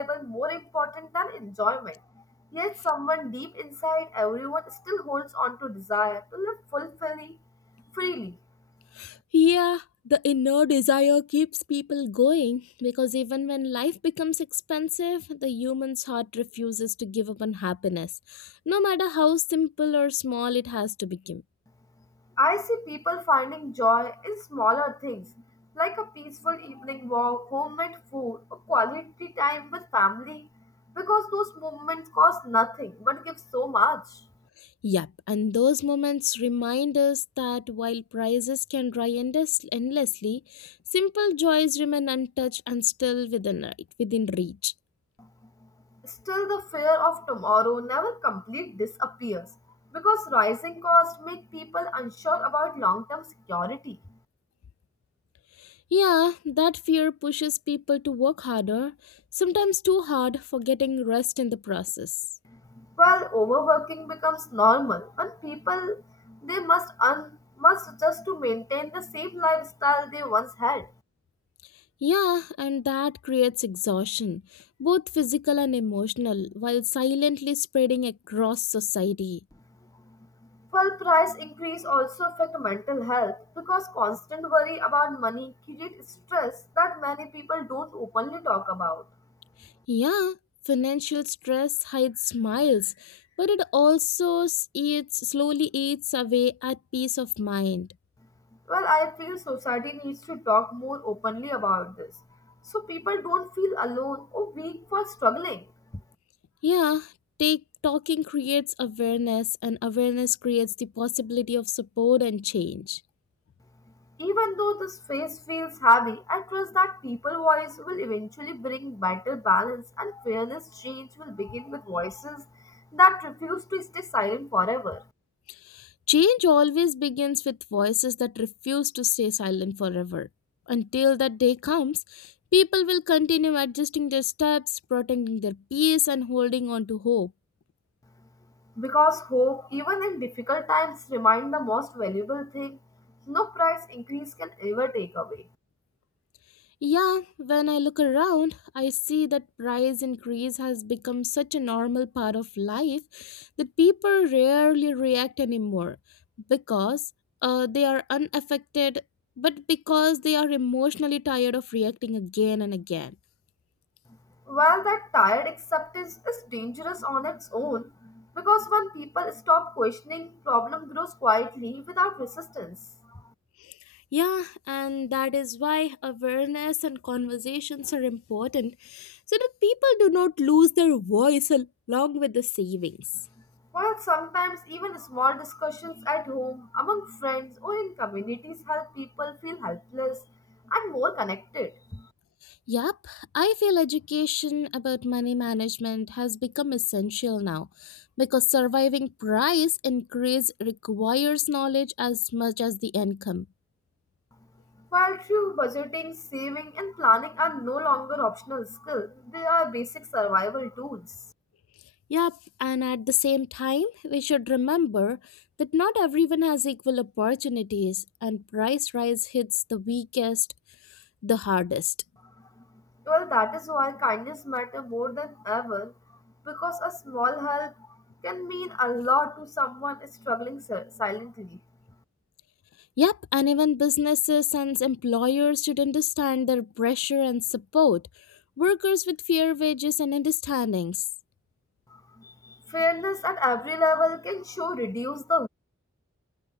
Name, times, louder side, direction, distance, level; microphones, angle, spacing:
voice 1, 0.0-2.0 2.5-7.4 7.9-8.4 22.4-25.3 25.8-30.5 31.0-34.2 46.0-49.5 49.9-54.0 62.8-70.9 80.7-86.0 86.3-89.0 98.7-102.1 102.7-105.6 114.2-122.4 122.9-125.0 138.8-142.8 143.3-145.4 164.5-172.8 173.1-173.2 183.7-190.2 190.7-192.1 204.9-211.1 223.1-225.9 226.5-227.7 228.2-231.6 242.2-245.5, left 3 dB, 15° left, 0.8 m, -27 dB
voice 2, 9.0-21.4 34.8-44.7 55.9-58.9 59.4-62.1 72.0-79.4 89.9-90.4 90.7-97.9 106.6-107.1 107.4-113.0 125.7-130.3 130.7-137.3 146.8-156.0 156.5-157.0 157.4-159.0 159.4-163.1 174.1-183.0 192.7-203.5 212.1-215.2 215.6-220.5 221.2-221.9 233.0-238.0 238.6-241.0, left 8 dB, 75° left, 0.3 m, -25 dB
head